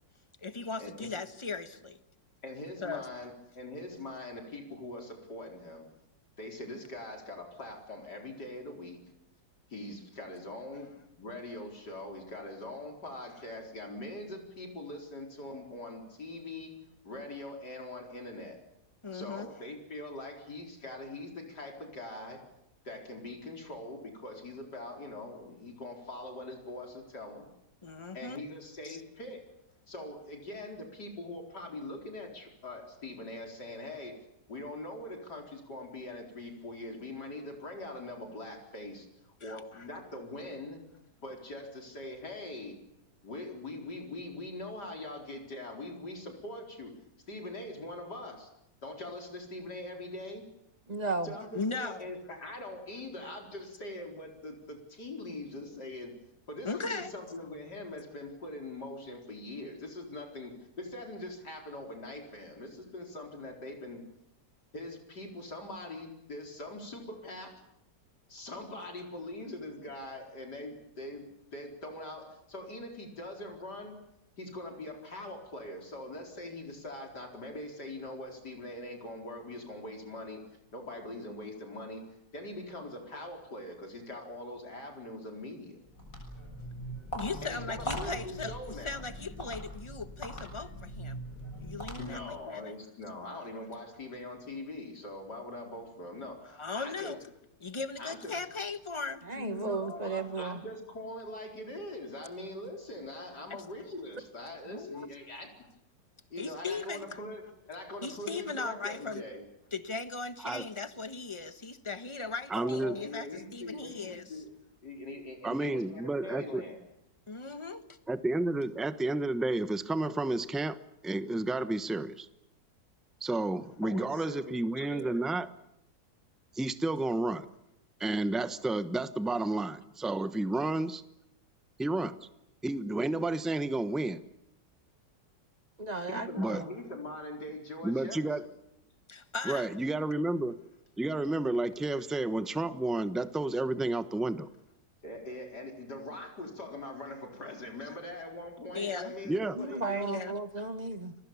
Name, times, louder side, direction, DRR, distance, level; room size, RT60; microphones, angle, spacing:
voice 1, 0.4-2.0 2.8-3.1 19.0-19.5 27.8-28.4 28.8-29.0 39.4-39.9 51.5-52.1 56.6-57.1 87.1-91.2 91.6-92.8 96.6-97.2 97.6-99.2 104.7-105.1 106.4-107.2 108.0-109.2 109.7-114.2 117.3-117.8 139.1-139.7 148.7-149.1 150.0-150.3, left 4 dB, 20° left, 11 dB, 1.1 m, -38 dB
voice 2, 2.4-5.9 6.4-9.0 9.7-16.7 17.0-18.6 19.1-22.4 22.8-27.5 28.1-29.4 29.9-34.2 34.5-40.8 41.2-42.8 43.2-46.9 47.3-48.5 48.8-50.4 51.2-56.1 56.5-64.0 64.7-67.5 68.3-74.0 74.4-80.4 80.7-82.0 82.3-85.8 87.4-89.0 92.0-97.2 98.0-98.4 99.3-105.5 106.3-109.4 112.6-114.5 114.8-116.8 123.8-125.2 136.1-138.3 145.0-150.1, left 1 dB, 65° left, 2 dB, 4.9 m, -42 dB
voice 3, 50.9-51.3 99.3-100.6 135.8-136.7 149.5-151.1, right 3 dB, 25° right, 10 dB, 1.5 m, -34 dB
Walk footsteps, 85.8-92.4, equal, 50° left, 7.7 m, -41 dB
voice 4, 112.5-112.9 115.4-116.6 118.1-120.8 121.0-122.3 123.2-125.5 126.5-127.5 128.0-131.0 131.8-132.2 132.6-134.2 136.4-136.6 137.8-138.4 139.4-140.6 141.0-144.5 149.2-149.6, right 2 dB, ahead, 12 dB, 0.6 m, -31 dB
30.0 x 22.5 x 7.1 m, 0.81 s
omnidirectional pair, 1.9 m